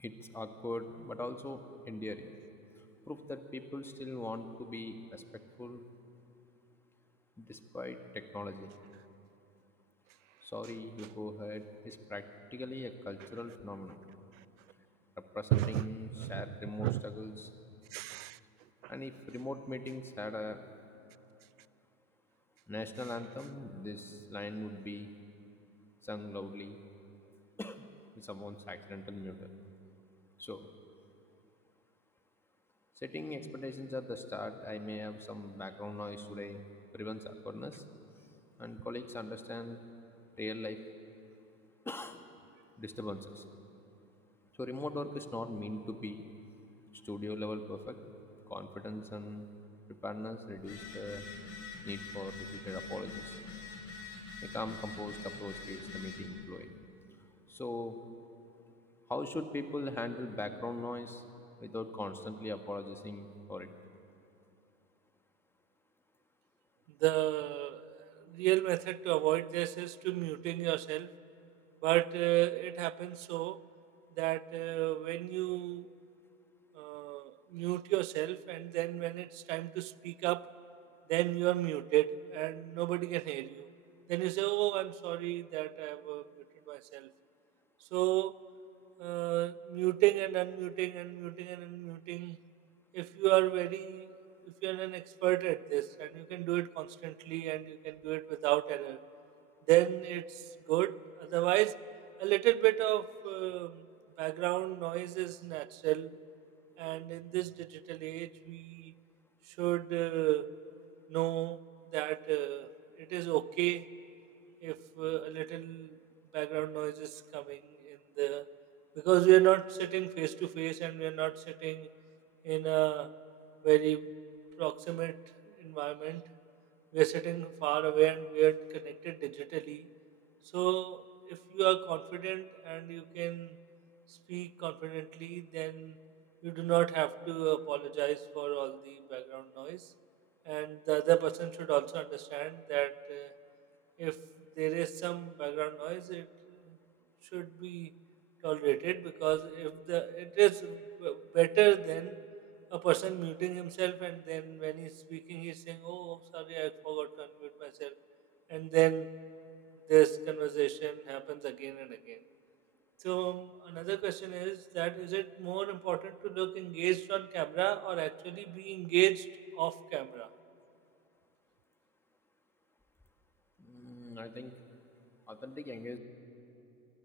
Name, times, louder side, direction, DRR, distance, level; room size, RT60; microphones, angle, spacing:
voice 1, 0.0-2.3 3.1-5.2 5.6-5.8 7.4-8.7 10.4-12.2 12.5-13.9 15.3-17.5 18.9-20.6 22.7-25.1 26.0-26.8 27.6-27.9 28.1-29.4 30.4-30.7 33.0-36.6 36.9-37.8 38.6-39.8 40.4-40.8 41.8-42.2 42.8-43.4 44.6-46.2 47.0-48.0 48.5-49.4 50.0-51.2 51.8-53.4 54.4-56.7 57.5-58.0 59.1-61.2 61.6-63.7 173.6-174.5 175.3-176.0, left 2 dB, 5° left, 7 dB, 1.6 m, -41 dB
voice 2, 15.5-15.8 16.2-16.4 16.8-17.0 17.9-18.4 18.8-18.9 67.0-71.1 71.8-73.6 74.2-75.9 76.7-80.4 81.1-83.7 84.1-86.3 86.7-87.1 87.9-88.3 89.0-92.4 92.9-94.1 94.6-99.0 99.7-100.4 100.7-101.7 102.2-103.8 104.2-106.2 106.8-108.9 109.6-110.5 111.1-111.6 111.9-112.7 113.0-113.9 114.6-116.0 116.3-118.5 119.0-121.9 122.4-123.1 123.6-124.1 124.6-125.2 125.6-126.2 126.9-129.9 130.5-133.6 134.3-136.0 136.4-139.8 140.5-143.3 144.0-144.2 144.6-146.8 147.3-147.9 148.4-152.2 152.7-157.9 158.5-159.1 159.9-162.2 163.0-169.3 169.5-170.3, right 16 dB, 60° right, 18 dB, 0.8 m, -32 dB
Telephone, 50.6-56.3, left 4 dB, 35° left, 7.8 m, -45 dB
25.0 x 18.5 x 8.8 m, 2.8 s
hypercardioid pair, 110°, 42 cm